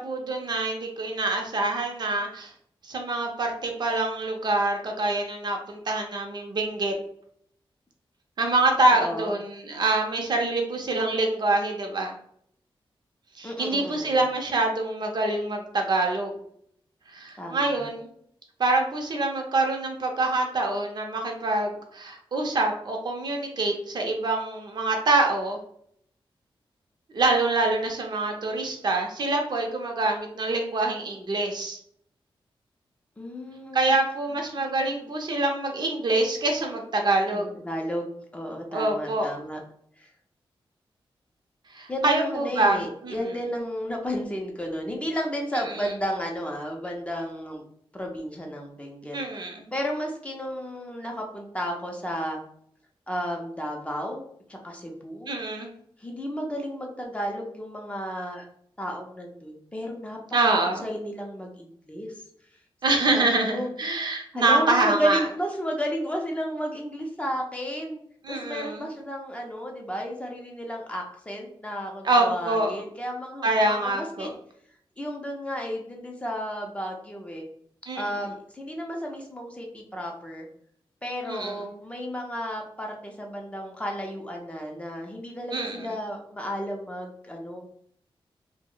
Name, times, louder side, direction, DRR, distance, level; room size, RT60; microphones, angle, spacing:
voice 1, 0.0-2.5 2.8-6.9 8.4-12.1 13.4-16.3 17.1-18.1 18.6-25.6 27.1-31.8 33.7-37.5 38.7-39.3 41.7-43.1 45.7-45.8 49.1-49.7 55.3-55.7 60.3-60.8 62.8-65.2 68.2-68.8 72.0-72.7 73.4-74.3 77.9-78.0 81.3-81.5 85.5-85.9, right 2 dB, 50° right, 2 dB, 0.6 m, -25 dB
voice 2, 8.9-9.3 13.4-14.3 17.4-17.9 33.2-33.9 34.6-35.1 37.3-39.6 40.0-40.1 41.9-47.6 47.9-49.2 49.7-52.4 53.1-54.2 54.5-55.3 56.0-58.5 58.8-62.2 63.1-63.7 64.0-74.3 75.0-77.5 77.9-80.5 81.0-87.7, equal, 15° left, 0 dB, 0.5 m, -33 dB
2.5 x 2.0 x 3.7 m, 0.65 s
wide cardioid pair, 150°, 9 cm